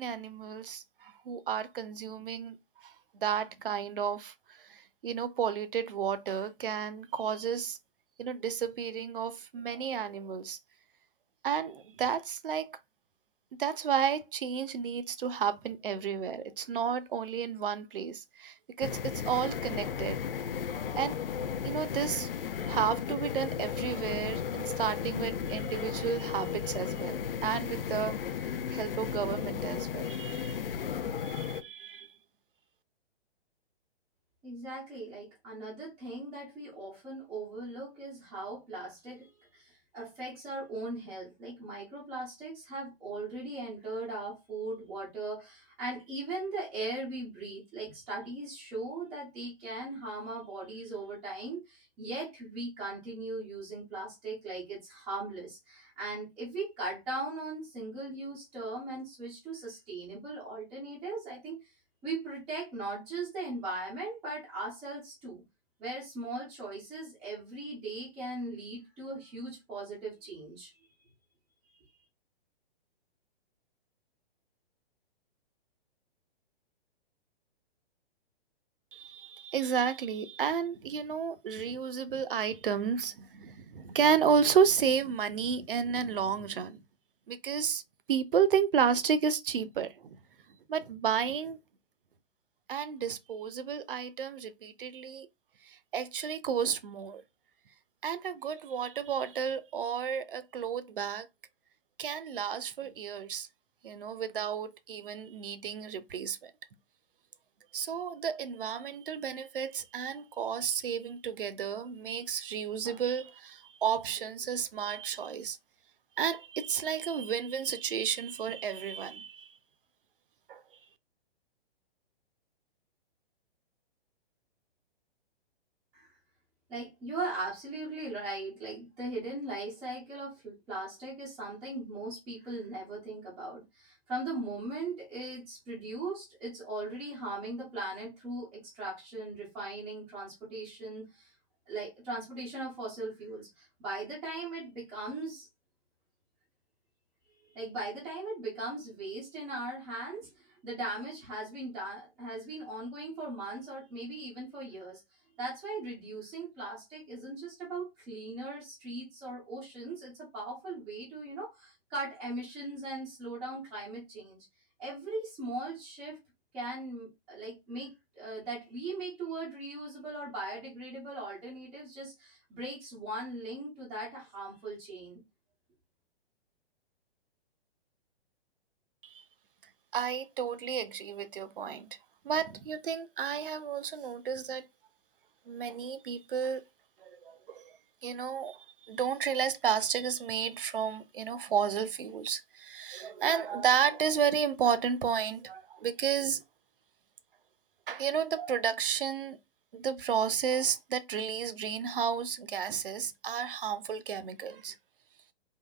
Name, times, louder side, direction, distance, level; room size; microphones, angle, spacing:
voice 1, 0.0-2.6 2.8-7.8 8.2-10.6 11.4-12.8 13.6-20.2 21.0-21.2 21.6-22.3 22.7-30.6 31.2-32.1 78.9-86.8 87.3-87.8 88.1-90.2 90.7-91.6 92.7-95.3 95.6-97.2 98.0-101.3 102.0-103.5 103.8-106.5 107.7-115.6 116.2-119.5 120.5-120.6 179.0-179.2 179.9-181.9 182.2-184.6 185.5-186.6 187.0-187.7 188.0-196.4 197.9-199.4 199.7-204.7, right 7 dB, 60° right, 0.5 m, -32 dB
sound 1, 18.8-31.6, left 7 dB, 65° left, 0.4 m, -35 dB
voice 2, 34.4-61.7 62.0-65.4 65.8-70.8 71.7-71.8 125.9-126.1 126.7-141.3 141.7-145.5 147.5-155.0 155.4-164.5 164.8-166.2 166.5-175.2, right 2 dB, 5° right, 0.3 m, -39 dB
3.7 x 2.6 x 2.3 m
figure-of-eight pair, 120°, 31 cm